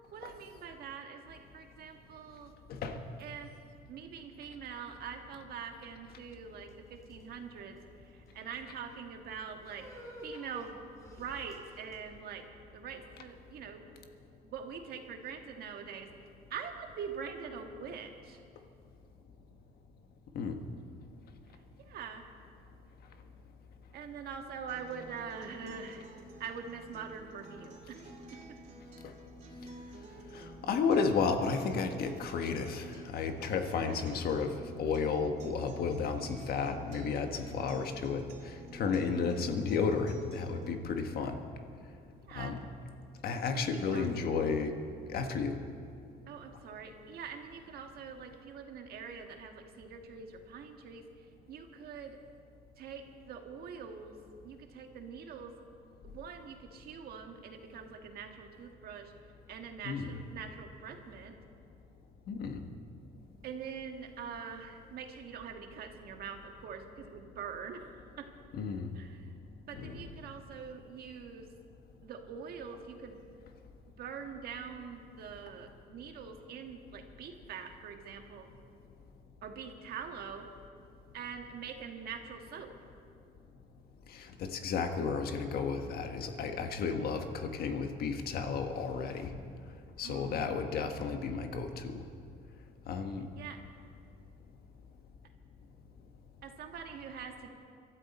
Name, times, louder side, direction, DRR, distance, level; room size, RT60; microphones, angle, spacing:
voice 1, 0.1-2.5 3.2-3.5 3.9-7.8 8.0-9.9 10.2-10.8 11.1-12.4 12.7-13.8 14.4-16.1 16.5-18.4 21.8-22.2 23.9-26.1 26.4-28.0 28.3-28.6 33.9-34.2 39.1-39.6 42.2-42.6 43.4-44.1 46.3-52.2 52.8-55.5 56.0-59.1 59.5-61.3 63.4-67.9 68.2-68.3 68.9-69.3 69.7-71.5 72.0-73.2 73.9-78.5 79.4-80.5 81.1-82.7 90.0-90.5 93.3-93.6 96.4-97.5, right 6 dB, 65° right, 4 dB, 1.7 m, -44 dB
voice 2, 2.7-3.0 20.3-20.6 30.3-41.4 42.3-42.6 43.2-44.7 45.1-45.6 59.8-60.2 62.3-62.6 68.5-68.9 69.7-70.1 84.1-89.3 90.0-92.0 92.9-93.3, left 5 dB, 65° left, 6 dB, 1.5 m, -33 dB
sound 1, 6.7-11.9, equal, 20° left, 4.6 m, -52 dB
Acoustic guitar, 24.7-40.7, right 2 dB, 40° right, 3.0 m, -51 dB
23.5 x 13.0 x 4.3 m, 2.4 s
cardioid pair, 110°, 17 cm